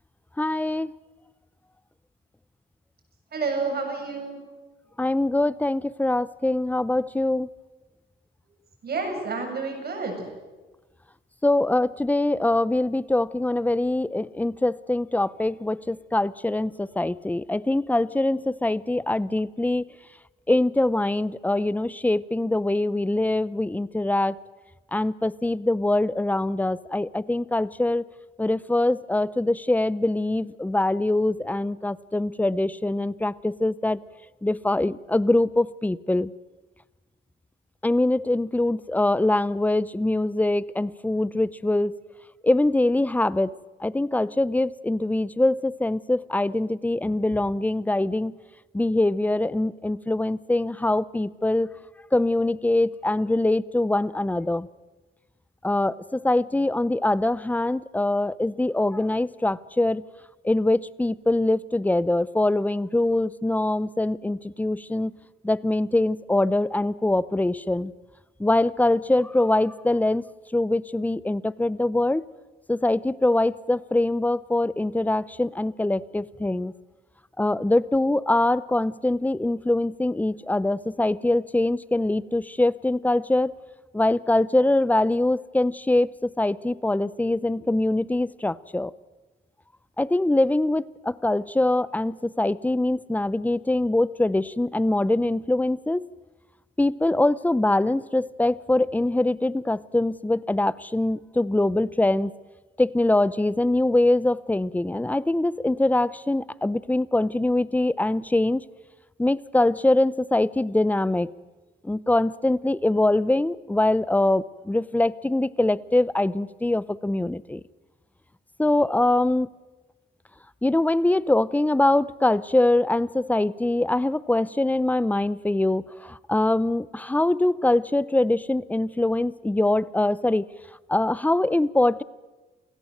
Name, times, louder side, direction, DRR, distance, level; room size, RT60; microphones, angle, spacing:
voice 1, 0.4-0.9 5.0-7.5 11.4-19.8 20.5-24.4 24.9-28.1 28.4-34.0 34.4-36.3 37.8-41.9 42.4-43.5 43.8-48.4 48.7-51.7 52.1-54.7 55.6-60.0 60.4-65.1 65.4-67.9 68.4-70.3 70.5-72.2 72.7-76.7 77.4-83.5 83.9-86.1 86.4-88.9 90.0-96.1 96.8-102.3 102.8-108.6 109.2-111.3 111.8-117.6 118.6-119.5 120.6-130.5 130.9-132.0, left 2 dB, 10° left, 19 dB, 0.6 m, -23 dB
voice 2, 3.3-4.4 8.8-10.2, right 4 dB, 50° right, 4 dB, 7.3 m, -29 dB
28.0 x 16.5 x 7.8 m, 1.2 s
cardioid pair, 90°, 20 cm